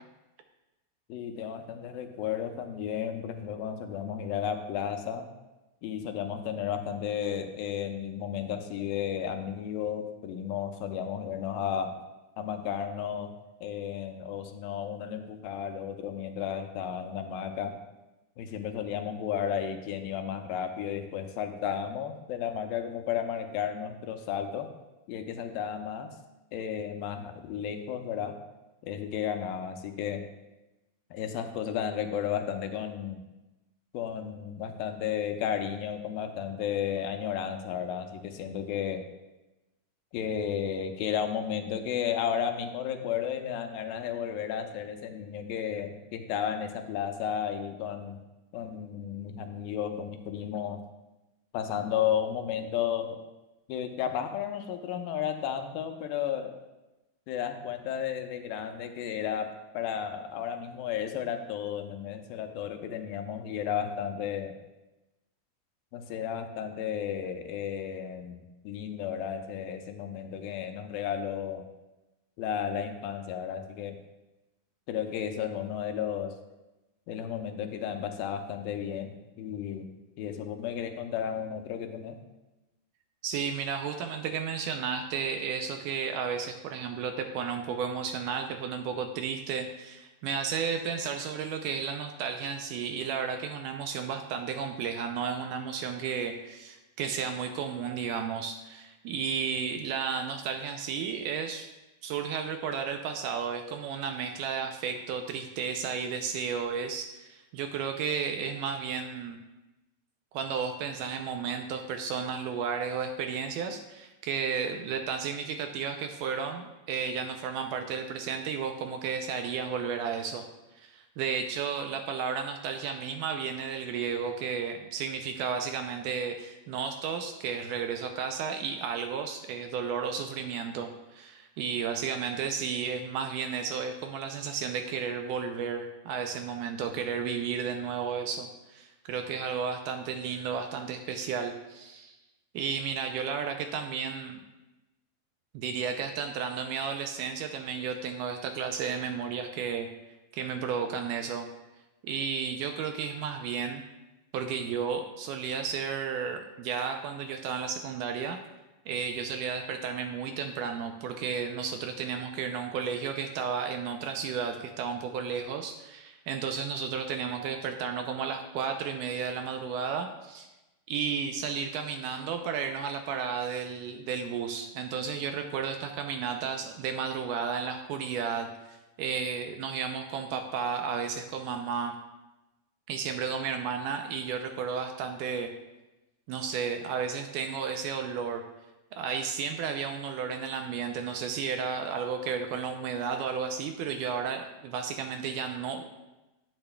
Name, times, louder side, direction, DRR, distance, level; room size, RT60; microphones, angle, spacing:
voice 1, 1.1-5.3 5.8-12.0 12.4-13.3 13.6-17.8 18.4-24.7 25.1-26.2 26.5-28.4 28.8-30.3 31.1-33.2 33.9-39.1 40.1-48.2 48.5-50.8 51.5-53.2 53.7-56.6 57.3-64.6 65.9-71.7 72.4-74.0 74.9-76.4 77.1-79.9 80.2-82.2, left 9 dB, 90° left, 6 dB, 2.4 m, -33 dB
voice 2, 83.2-101.7 102.0-109.4 110.3-120.5 120.7-142.2 142.5-144.4 145.5-149.9 150.3-151.5 152.0-153.8 154.3-158.4 158.9-170.5 170.9-182.0 182.9-185.5 186.3-188.4 188.9-195.8, right 6 dB, 80° right, 5 dB, 1.9 m, -33 dB
10.5 x 8.8 x 2.2 m, 1.0 s
omnidirectional pair, 4.0 m